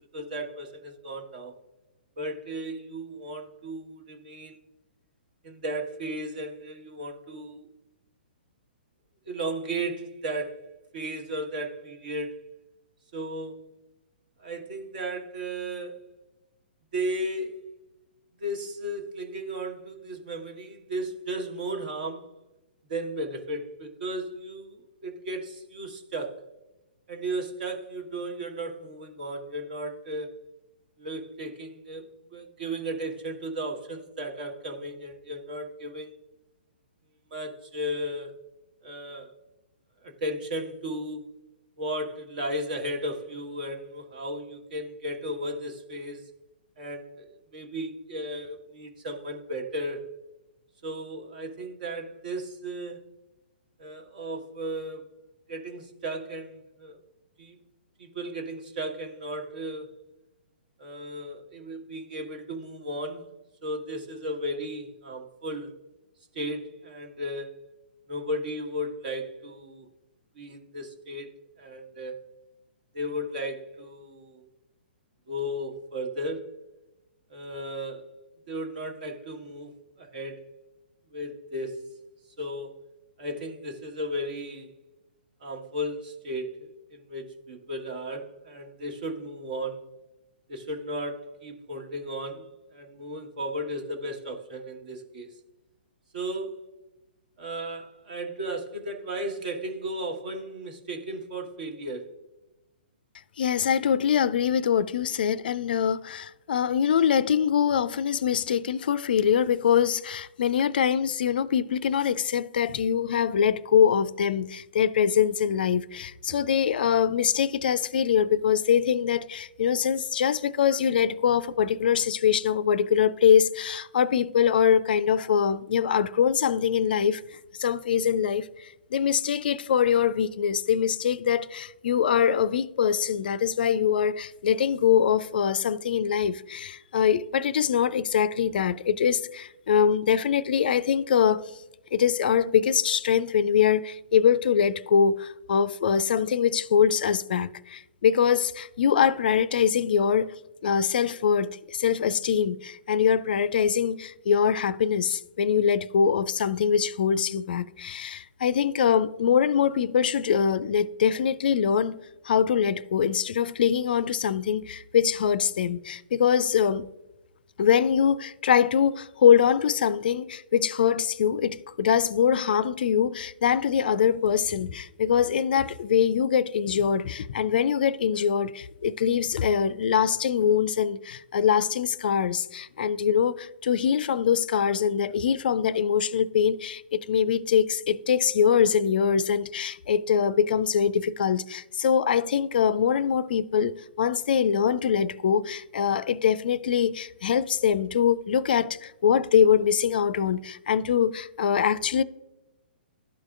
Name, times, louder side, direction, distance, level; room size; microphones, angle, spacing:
voice 1, 0.1-1.5 2.2-4.6 5.4-7.7 9.3-12.4 13.1-13.7 14.4-16.0 16.9-17.6 18.4-22.3 22.9-26.4 27.1-30.3 31.0-36.1 37.3-38.3 38.8-39.3 40.0-41.4 41.8-46.2 46.8-50.0 50.8-53.0 53.8-55.1 55.5-57.0 57.4-57.6 58.0-59.9 60.8-63.3 63.6-65.8 66.3-67.6 68.1-69.9 70.3-71.3 71.6-72.2 72.9-74.4 75.3-76.5 77.3-78.0 78.5-79.7 80.0-80.4 81.1-81.8 82.4-82.7 83.2-84.7 85.4-89.8 90.5-95.4 96.1-96.6 97.4-102.1 116.3-116.4, right 1 dB, 60° right, 1.5 m, -35 dB
voice 2, 103.4-127.2 127.6-141.5 141.9-150.3 150.6-162.0 162.3-166.8 167.6-202.0, left 8 dB, 60° left, 0.3 m, -23 dB
12.5 x 4.8 x 2.5 m
figure-of-eight pair, 125°, 6 cm